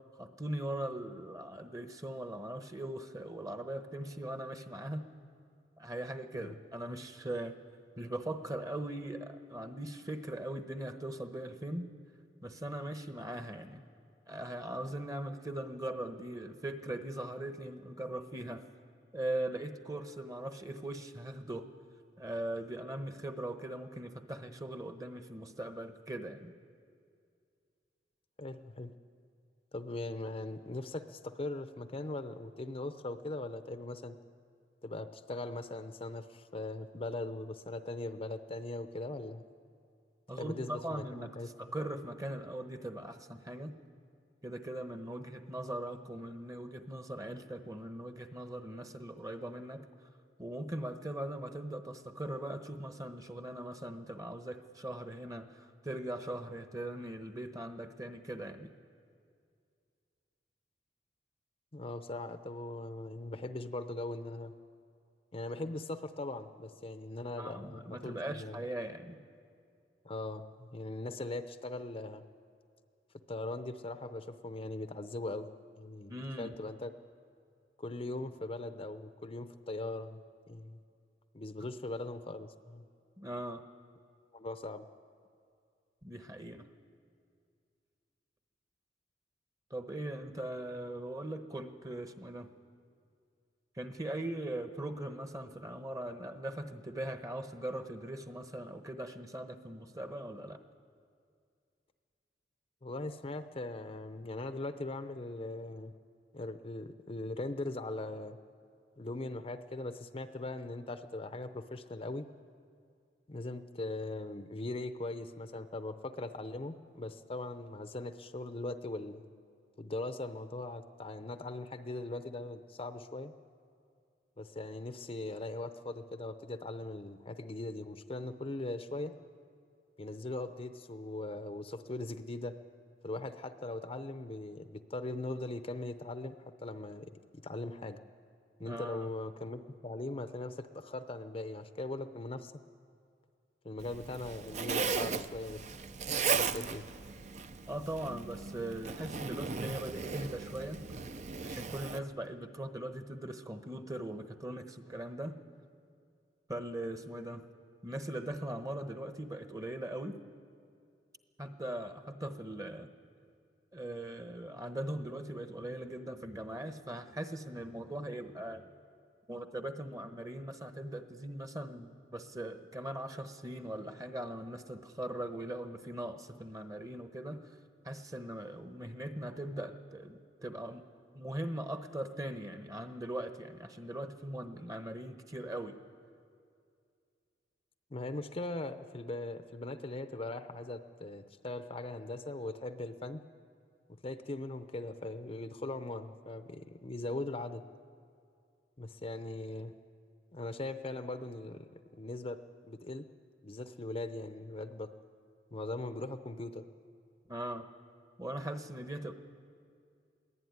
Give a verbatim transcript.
حطوني ورا الدريكسيون ولا معرفش ايه، وس- والعربية بتمشي وانا ماشي معاها. هي حاجة كده، انا مش مش بفكر قوي، ما عنديش فكرة قوي الدنيا هتوصل بيا لفين، بس انا ماشي معاها يعني. آه، عاوزين نعمل كده، نجرب، دي الفكرة دي ظهرت لي نجرب فيها. آه لقيت كورس معرفش ايه في وش هاخده، آه بينمي خبرة وكده، ممكن يفتح لي شغل قدامي في المستقبل كده يعني. حلو حلو. طب يعني ما نفسك تستقر في مكان ولا وتبني أسرة وكده، ولا تحب مثلا تبقى بتشتغل مثلا سنة في في بلد وسنة تانية في بلد تانية وكده، ولا تحب أظن تثبت في طبعا مكان إنك كويس؟ تستقر في مكان الأول دي تبقى أحسن حاجة. كده كده من وجهة نظرك ومن وجهة نظر عيلتك ومن وجهة نظر الناس اللي قريبة منك. وممكن بعد كده، بعد ما تبدأ تستقر بقى، تشوف مثلا شغلانة مثلا تبقى عاوزاك في شهر هنا، ترجع شهر تاني البيت عندك تاني كده يعني. اه بصراحة، طب و- يعني ما بحبش برضو جو ان انا، يعني انا بحب السفر طبعا، بس يعني ان انا ابقى ما, ما على طول تبقاش في. حياة يعني. اه يعني الناس اللي هي بتشتغل في الطيران دي بصراحة بشوفهم يعني بيتعذبوا قوي، يعني تخيل تبقى امم. انت كل يوم في بلد او كل يوم في الطيارة، يعني بيثبتوش في بلدهم خالص. اه، الموضوع صعب. دي حقيقة. طب ايه انت، بقول لك كنت اسمه ايه ده، كان في اي بروجرام مثلا في العمارة لفت انتباهك عاوز تجرب تدرسه مثلا او كده عشان يساعدك في المستقبل ولا لا؟ والله سمعت، آه، يعني انا دلوقتي بعمل الريندرز على لوميون وحاجات كده، بس سمعت بقى ان انت عشان تبقى حاجة بروفيشنال قوي لازم ت في راي كويس مثلا، فبفكر اتعلمه، بس طبعا مع زنة الشغل دلوقتي وال... والدراسة، الموضوع التع- ان أنا اتعلم حاجة جديدة دلوقتي ده صعب شوية. بس يعني نفسي الاقي وقت فاضي كده وابتدي اتعلم الحاجات الجديدة دي. المشكلة ان كل شوية بينزلوا ابديتس وسوفت ويرز جديدة، فالواحد حتى لو اتعلم بي- بيضطر انه يفضل يكمل يتعلم حتى لما يتعلم حاجة. ان انت لو اه، ما كملتش التعليم هتلاقي نفسك اتأخرت عن الباقي، عشان كده بقول لك المنافسة في المجال بتاعنا دي بقت صعبة شوية. بس انت شايف ايه؟ اه طبعا، بس حاسس دلوقتي الدنيا بدأت تهدى شوية، عشان كل الناس بقت بتروح دلوقتي تدرس كمبيوتر وميكاترونكس والكلام ده. فاللي اسمه ايه ده، الناس اللي داخلة عمارة دلوقتي بقت قليلة قوي. حتى حتى في ال آه، عددهم دلوقتي بقت قليلة جدا في الجامعات، فحاسس إن الموضوع هيبقى مرتبات المعماريين مثلا هتبدأ تزيد مثلا، بس كمان عشر سنين ولا حاجة على ما الناس تتخرج ويلاقوا إن في نقص في المعماريين وكده. حاسس إن مهنتنا هتبدأ ت- تبقى مهمة أكتر تاني يعني عن دلوقتي، يعني عشان دلوقتي في مهن- معماريين كتير قوي. ما هي المشكلة في الب... في البنات اللي هي تبقى رايحة عايزة ت- تشتغل في حاجة هندسة وتحب الفن، وتلاقي كتير منهم كده فيدخلوا عمارة فبيزودوا العدد. بس يعني أنا شايف فعلا برضو إن ال- النسبة بتقل، بالذات في الولاد، يعني الولاد بط... معظمهم بيروحوا كمبيوتر. اه، وأنا حاسس إن دي هتبقى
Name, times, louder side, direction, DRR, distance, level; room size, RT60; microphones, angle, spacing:
voice 1, 0.2-5.1 5.8-7.6 8.0-11.9 12.4-13.8 14.3-18.6 19.1-21.7 22.2-26.5 40.3-41.3 41.6-43.7 44.4-49.8 50.4-58.7 67.4-69.2 76.1-76.5 83.2-83.6 86.0-86.7 89.7-92.5 93.8-100.6 138.6-139.1 146.5-146.7 147.7-150.8 151.4-155.4 156.5-157.5 157.8-160.2 161.4-162.9 163.7-168.7 169.3-177.6 177.8-180.8 181.1-185.7 207.3-207.7 208.2-209.1, right 1 dB, 20° right, 8 dB, 1.0 m, -40 dB
voice 2, 28.4-28.9 29.7-34.2 34.8-39.4 40.4-41.7 61.7-64.5 65.3-68.6 70.0-72.2 73.3-75.5 75.8-76.9 77.8-80.2 80.5-80.8 81.3-82.9 84.3-84.8 102.8-105.9 106.3-108.4 109.0-112.3 113.3-119.2 119.8-123.3 124.4-129.1 130.0-132.5 133.0-137.1 137.4-138.0 138.6-142.5 143.6-145.7 146.3-146.8 187.9-193.2 194.0-197.6 198.8-199.7 200.3-202.4 202.7-203.1 203.4-204.9 205.5-206.6, left 2 dB, 35° left, 10 dB, 0.6 m, -40 dB
Zipper (clothing), 143.8-152.0, right 5 dB, 40° right, 0.6 m, -36 dB
22.0 x 15.5 x 9.5 m, 2.3 s
head